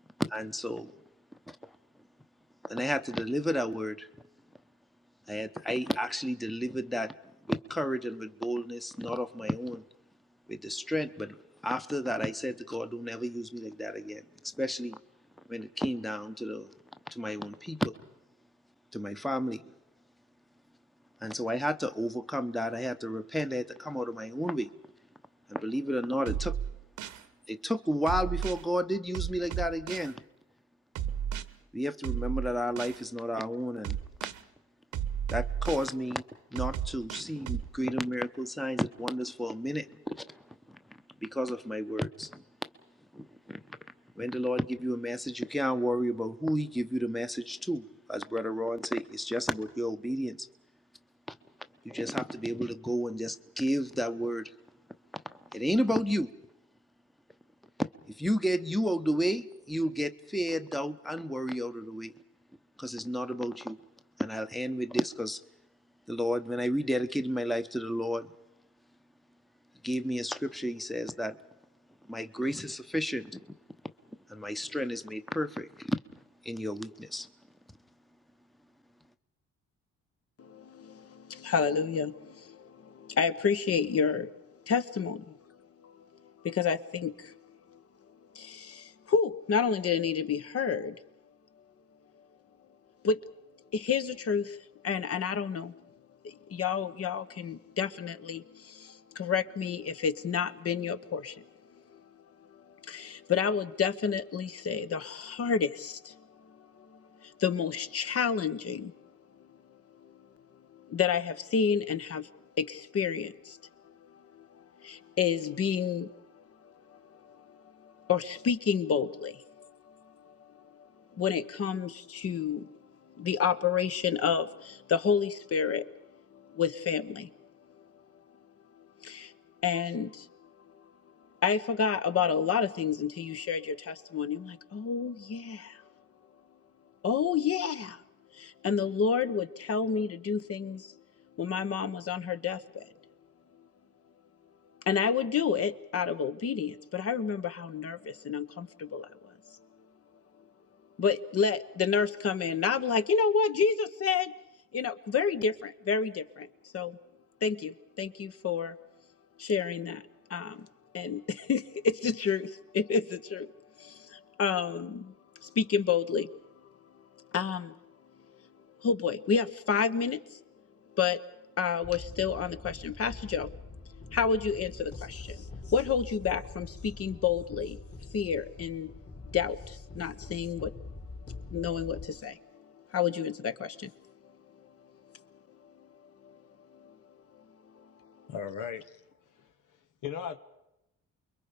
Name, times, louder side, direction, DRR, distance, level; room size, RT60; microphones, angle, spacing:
voice 1, 0.3-0.9 1.5-1.6 2.6-4.1 5.3-7.1 7.5-9.8 10.5-15.0 15.5-16.7 17.1-17.9 18.9-19.6 21.2-24.7 25.5-26.5 27.5-30.2 31.7-34.0 35.3-36.2 36.5-40.4 41.2-42.4 43.1-43.6 44.2-50.5 51.3-51.4 51.8-54.5 55.3-56.3 58.1-62.1 62.8-63.8 64.2-65.4 66.1-68.3 69.8-71.4 72.1-73.4 74.3-76.0 76.4-77.3, equal, ahead, 10 dB, 0.9 m, -32 dB
sound 1, 26.3-27.2 28.1-28.6 29.1-30.1 31.0-31.4 32.0-33.0 33.8-34.4 34.9-35.9 36.6-37.7, right 9 dB, 80° right, 1.2 m, -33 dB
voice 2, 80.4-84.3 84.7-85.2 85.8-85.9 86.4-87.4 87.7-87.8 88.3-91.0 93.0-93.2 93.7-94.6 94.8-95.7 96.2-101.4 101.9-102.0 102.5-106.2 106.8-106.9 107.2-108.9 110.0-110.1 110.7-112.3 112.6-113.6 113.8-116.1 117.2-119.7 120.2-120.3 121.1-122.7 123.1-125.8 126.3-127.3 129.0-129.3 129.6-130.3 131.4-135.8 137.0-138.0 138.3-140.9 141.4-142.8 144.9-149.3 151.0-154.3 154.7-156.5 156.7-157.0 157.4-158.7 159.4-160.0 160.3-160.7 160.9-163.5 163.8-165.1 165.4-166.3 167.3-167.7 168.8-170.4 170.9-171.2 171.6-173.5 174.0-177.8 178.1-178.9 179.3-180.7 181.5-182.4 182.9-183.9 186.2-186.4 186.7-186.9, left 6 dB, 50° left, 11 dB, 1.2 m, -30 dB
sound 2, 171.8-182.1, left 3 dB, 30° left, 2.1 m, -44 dB
voice 3, 188.3-188.8 189.4-190.4, left 8 dB, 80° left, 9 dB, 1.4 m, -38 dB
29.0 x 22.5 x 5.2 m, 0.87 s
cardioid pair, 90°, 30 cm